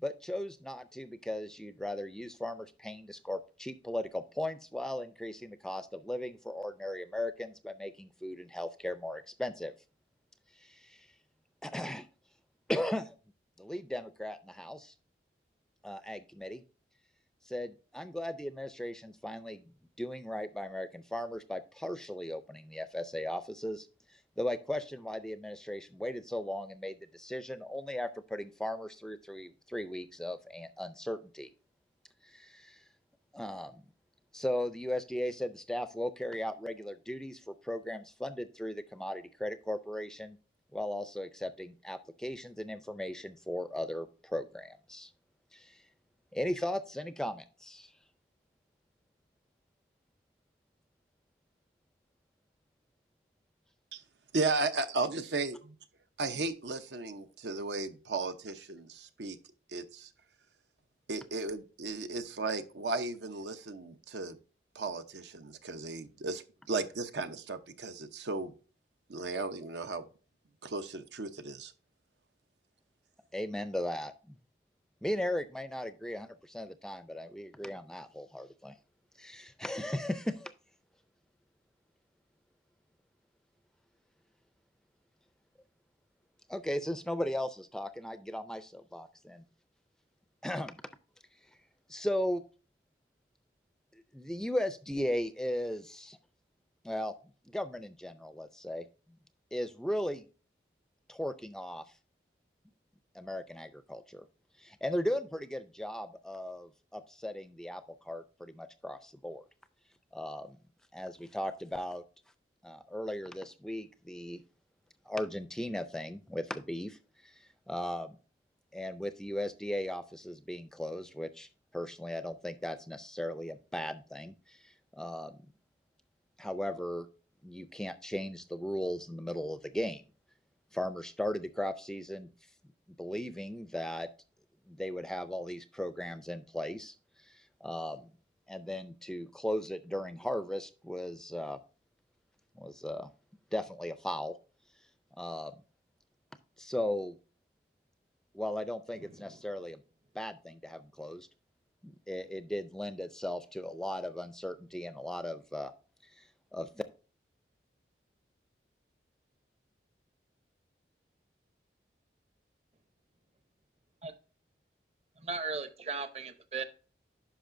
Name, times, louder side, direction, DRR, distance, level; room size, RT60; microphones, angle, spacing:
voice 1, 0.0-9.7 10.6-11.1 11.6-12.1 12.7-13.1 13.6-14.9 15.8-16.6 17.4-19.7 20.0-23.9 24.4-31.5 32.2-32.8 33.3-33.8 34.3-40.4 40.7-45.1 45.5-45.8 46.3-47.9 73.3-74.1 75.0-78.7 79.2-80.5 86.5-89.4 90.4-90.8 91.9-92.4 93.9-96.2 96.8-97.1 97.5-98.9 99.5-100.2 101.1-101.8 103.1-104.2 104.6-109.4 110.1-110.6 110.9-112.0 112.6-114.4 115.1-117.0 117.2-118.2 118.7-125.4 126.4-127.1 127.4-130.0 130.7-132.3 133.0-134.1 134.7-138.1 138.5-141.6 142.6-143.1 143.5-144.3 145.2-145.5 146.6-147.2 148.3-149.8 150.1-151.3 151.8-155.7 156.1-156.8, left 1 dB, 5° left, 10 dB, 0.4 m, -37 dB
voice 2, 54.3-55.7 56.2-59.4 59.7-60.1 61.1-64.4 64.7-68.5 69.1-70.0 70.6-71.7, right 3 dB, 85° right, 9 dB, 0.8 m, -35 dB
voice 3, 165.2-166.6, right 4 dB, 35° right, 10 dB, 0.7 m, -36 dB
10.0 x 5.8 x 2.6 m, 0.37 s
head